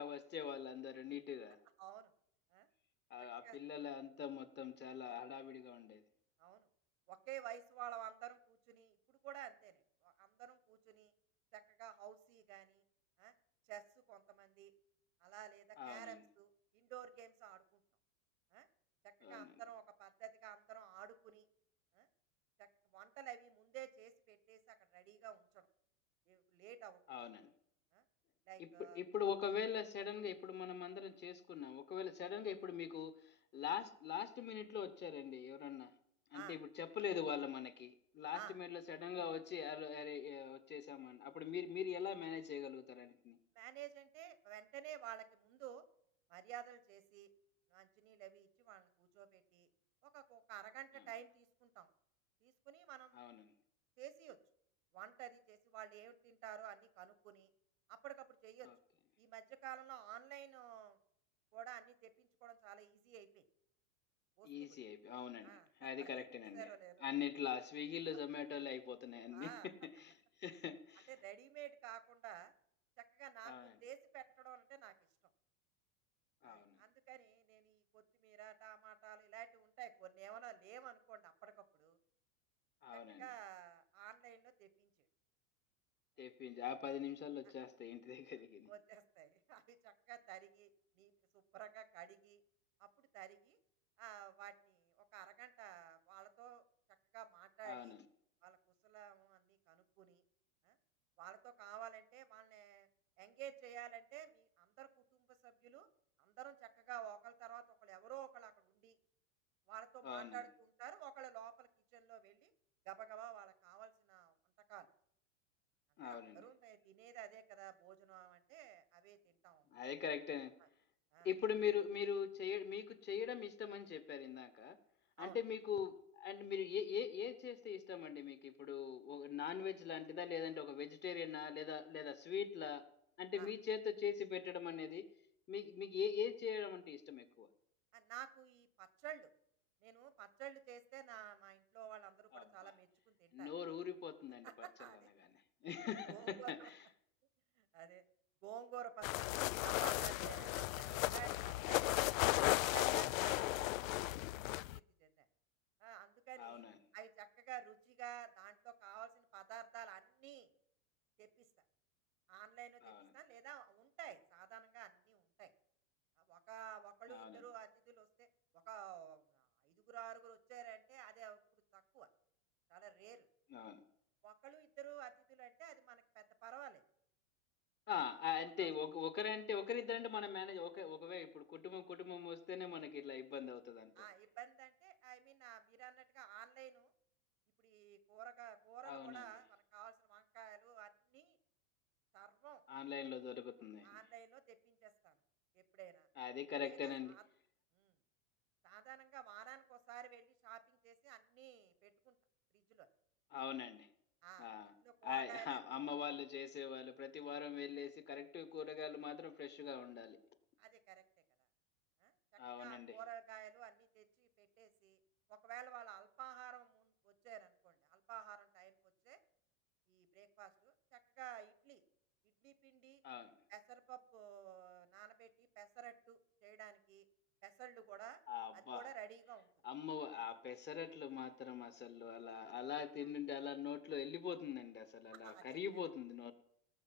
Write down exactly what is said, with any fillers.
వచ్చేవాళ్ళందరూ నీట్‌గా. అవును. ఆ! ఆ! ఆ చక్కగా పిల్లల అంతా మొత్తం చాలా హడావిడిగా ఉండేది. అవును. ఒకే వయసు వాళ్ళం అందరం కూర్చుని ఇప్పుడు కూడా అంతేనండి. వ అందరం కూర్చుని చక్కగా హౌసీ గాని, ఆ! చెస్ కొంతమంది, అలా లేదా అవునండి. Carroms, indoor games ఆడుకుంటున్నాం. ఆ! చక్కగా అవునండి. అందరం ఒక పద్ధతిగా అందరం ఆడుకుని, ఆ! చక్ వంటలవి ముందే చేసి పెట్టేసి అక్కడ రెడీగా ఉంచడం. ఎవ్ లేట్ అవ్వకూడదు. అవునండి. ఆ! లైక్ ఇప్పు ఇప్పుడు ఒకవేళ సడెన్‌గా ఇప్పుడు మనమందరం చేసుకున్నాం. ఒకవేళ సడెన్‌గా ఇప్పుడు మీకు లాస్ట్ లాస్ట్ మినిట్‌లో వచ్చారండి ఎవరన్నా. ఆ! అంటే ఇప్పుడు చెప్పలేదు వాళ్ళు మనకి. ఆ! లాస్ట్ మినిట్‌లో సడెన్‌గా వచ్చి అరె అరె ఆహ్, వచ్చేసామని. అప్పుడు మీరు మీరు ఎలా మేనేజ్ చేయగలుగుతారు అన్నిటిని? మేనేజ్ అంటే వెంటనే వాళ్ళకి ముందు మర్యాదలు చేసి, మంచినీళ్ళు అవి ఇచ్చి వాళ్ళని కూర్చోబెట్టి, ఒక ఒక అరగంట ఆ! టైం తీసుకుంటాం. తీసుకొని మనం అవునండి. చేసియొచ్చు. వంట అది చేసి వాళ్ళు ఏమి తింటారో అన్నీ కనుక్కొని, అప్పటికప్పుడు చేయొచ్చు. ఓకే. ఈ మధ్య కాలంలో ఆన్‌లైన్ కూడా అన్నీ తెప్పించుకోవడం చాలా ఈజీ అయిపోయింది ఈజీ వస్తువులు. అయిపోయి ఆ! అవునండి. అది అది కరెక్టేనండి. చూసారో లేదో. అన్నిట్లా స్విగ్గీలో, జొమాటోలో అయిపోతున్నాయి అన్నీ. ఆ! అంటే రెడీమేడ్ కాకుండా చక్కగా నాకు అవునండి. చేసి పెట్టడం అంటే నాకిష్టం. అది. అవును. అందుకని నేను ఈ కొత్తిమీర, టమాటాలు ఇలాంటివి ఉంటాయి. కొన్ని ఏమైనా లేవనుకోండి అప్పటికప్పుడు, చక్కగా అవునండి. ఆన్‌లైన్‌లో తెప్పించేయడం. అది. తెప్పించి ఆ పది నిమిషాల్లో ఆ! వచ్చేస్తాయి ఇంటి దగ్గరికిని. వచ్చేస్తాయి. అవి చక్కగా తరిగి, నీట్ శుభ్రంగా కడిగి, అప్పుడు తరిగి ఆహ్, వాటిని ఒక అరగంట వాళ్ళతో చక్కగా మాట్లాడి, అవునండి. వాళ్ళ కుశలం అన్నీ కనుక్కొని, ఆ! వాళ్ళతో కావాలంటే వాళ్ళని ఎంగేజ్ చేయాలంటే మీ అందరు కుటుంబ సభ్యులు అందరం చక్కగా ఒకళ్ళ తర్వాత ఒకళ్ళు ఎవరో ఒకళ్ళు అక్కడ ఉండి, వాళ్ళతో అవునండి. మాట్లాడుతూ ఉంటారు. ఒకళ్ళు లోపల కిచెన్‌లో వెళ్ళి గబగబా వాళ్ళకి కావాల్సిన వంటకాలు అంటే అందరూ అవునండి. తే తినేది అదే కదా! భోజనం అంటే అవే తింటాం అది అనుకోండి. కరెక్టే. ఆ! ఆ! ఇప్పుడు మీరు మీరు చేయ మీకు చేయడం ఇష్టమని చెప్పారిందాక. అంటే అవును. మీకు అండ్ మీరు ఏ ఏ ఏది చేస్తే ఇష్టమండి మీకిప్పుడు? ఒక నాన్ వెజ్ లాంటిదా? లేదంటే ఒక వెజిటేరియనా? లేదా లేదా స్వీట్‌లా? అంటే ఆ! మీ చేత్తో చేసి పెట్టడం అనేది మీకు మీకు ఏ ఏది చేయడం అంటే ఇష్టం ఎక్కువ? ఆ! నాకు ఈ పచ్చళ్ళు, నేను పచ్చళ్ళు చేస్తే నా మా ఇంట్లో వాళ్ళందరూ కూడా చాలా అబ్బా! మెచ్చుకుని తింటారు. నోరు ఊరిపోతుందండి అదే. పచ్చళ్ళనగానే. గోంగూర అదే. గోంగూర పచ్చడి, టమాటా చట్నీ ఇలాంటివి ప్రసిద్ధి చెందాయి. ఆ! అందుకని అవునండి. అవి చక్కగా రుచిగా దాంట్లో కావాల్సిన పదార్థాలు అన్నీ తెప్పిస్తా. ఆన్‌లైన్‌లో అవును. తెప్పిస్తాను. లేదా ఉంటాయి. సాధారణంగా అన్నీ ఉంటాయి. ఆహ్, ఒక ఒకళ్ళు ఇద్దరు అవునండి. అతిథులొస్తే ఒక ఐదుగురు, ఆరుగురు వచ్చారంటే అది అప్పుడు తక్కువ. చాలా రేర్. అవును. ఒకళ్ళు ఇద్దరు అతిథులంటే అది మనకి పెద్ద పర్వాలేదు. ఆ! ఆహ్, ఒక అంటే ఒక ఒకరంటే ఒకరిద్దరంటే మనం మేనేజ్ ఒక ఒకవే ఇప్పుడు కుటుంబం, కుటుంబం వస్తేనే మనకిట్లా ఆ! ఇబ్బందవుతదంతే. ఇబ్బందంటే ఐ మీన్ ఆహ్, మీరన్నట్టుగా ఆన్‌లైను ఇప్పుడు ఈ కూరగా కూరలు కూడా అవునండి. మనకు కావాల్సిన వంకాయలు అన్నీ సర్వం ఆన్‌లైన్‌లో దొరుకుతున్నాయండి. ఆన్‌లైన్‌లో తెప్పించేస్తాను ఎప్పుడైనా. అది లేదా కరెక్టేనండి. సాద్ హ్మ్. సాధారణంగా వారానికోసారి వెళ్లి షాపింగ్ చేసి అన్నీ పెట్టుకుంటా ఫ్రిడ్జ్‌లో. అవునండి. ఆ! ఆ! ఇంట్లో ఆయ్ ఆ! కూరగాయలన్నీ అమ్మ వాళ్ళు చేసేవాళ్ళు. ప్రతి వారం వెళ్ళేసి కరెక్ట్ కూరగాయలు మాత్రం ఫ్రెష్‌గా ఉండాలి. అదే కరెక్టే కదా! ఆ! చక్కగా ఆ అవునండి. కూరగాయలు అన్నీ తెచ్చి పెట్టేసి, ఒకవేళ వాళ్ళ అల్పాహారం ముం వచ్చారనుకోండి, అల్పాహారం టైంకొచ్చే ఈ బ్రేక్‌ఫాస్టు చక్కగా ఇడ్లీ, ఇడ్లీ పిండి, అవును. పెసరపప్పు నానబెట్టి పెసరట్టు చేయడానికి పెసళ్ళు కూడా ఆ! అది అబ్బా! కూడా రెడీగా ఉంటుంది. అమ్మో! ఆ పెసరట్లు మాత్రం అసలు అలా అలా తింటుంటే అలా నోట్లో ఎళ్ళిపోతుందండి అసలలా అదే. కరిగిపోతుంది నోట్లో.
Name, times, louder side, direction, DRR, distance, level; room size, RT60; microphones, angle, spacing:
voice 1, 0.0-1.6 3.1-6.0 15.8-16.2 19.2-19.5 27.1-27.5 28.6-35.9 36.3-43.4 53.1-53.4 58.6-58.7 64.4-66.6 67.0-69.5 70.0-71.1 73.4-73.7 76.4-76.8 82.8-83.3 86.2-88.7 97.6-98.0 110.0-110.4 116.0-116.4 119.7-120.5 121.2-124.8 125.2-132.8 133.2-135.0 135.5-137.5 142.3-142.7 143.3-144.7 145.2-145.3 145.6-146.7 156.4-156.8 162.8-163.1 167.1-167.4 173.5-173.8 177.9-184.0 188.8-189.3 192.7-193.9 196.2-197.1 203.3-203.9 204.4-204.7 205.0-210.2 212.4-213.0 223.0-223.3 228.3-228.9 229.6-236.3, left 8 dB, 25° left, 12 dB, 1.2 m, -43 dB
voice 2, 1.8-2.1 2.5-2.7 3.2-3.6 5.0-5.2 6.4-6.7 7.1-11.1 11.5-12.8 13.2-13.3 13.7-14.7 15.2-17.6 18.5-18.7 19.0-21.4 21.9-22.1 22.6-25.7 26.3-27.3 27.9-28.0 28.5-29.0 36.3-36.6 38.3-38.6 43.5-45.8 46.3-47.3 47.7-49.7 50.0-51.9 52.4-53.2 54.0-54.4 54.9-57.5 57.9-58.7 59.2-61.0 61.5-63.4 64.4-64.8 65.4-65.7 66.0-66.2 66.5-67.0 69.3-69.7 71.1-72.5 73.0-74.9 76.4-82.0 82.9-84.9 86.9-87.0 88.7-90.7 91.0-92.4 92.8-93.6 94.0-96.6 97.1-97.9 98.4-98.6 98.8-100.2 100.6-100.8 101.2-102.9 103.2-105.9 106.2-109.0 109.7-112.5 112.8-114.3 114.7-114.9 116.0-119.6 121.1-121.3 125.2-125.4 133.4-133.5 137.9-139.3 139.8-143.5 144.4-145.1 146.1-146.7 147.6-148.0 148.4-152.1 152.4-155.2 155.8-156.6 156.9-160.5 161.2-161.4 162.3-165.5 166.3-168.3 168.7-171.4 171.7-172.1 172.7-173.2 174.2-176.8 178.4-178.7 184.0-186.9 187.6-191.4 192.1-192.6 193.8-195.1 195.5-196.1 196.6-197.2 197.8-197.9 198.6-202.1 202.5-202.9 204.2-204.5 204.8-205.6 210.6-211.0 212.0-215.0 215.3-218.8 219.0-219.2 219.9-221.8 222.4-223.0 223.5-227.0 227.4-228.2 228.5-229.5 235.1-235.8, right 12 dB, 65° right, 15 dB, 1.4 m, -53 dB
sound 1, 149.0-154.8, left 17 dB, 70° left, 0.5 m, -36 dB
19.0 x 6.5 x 5.3 m, 0.70 s
hypercardioid pair, 115°, 43 cm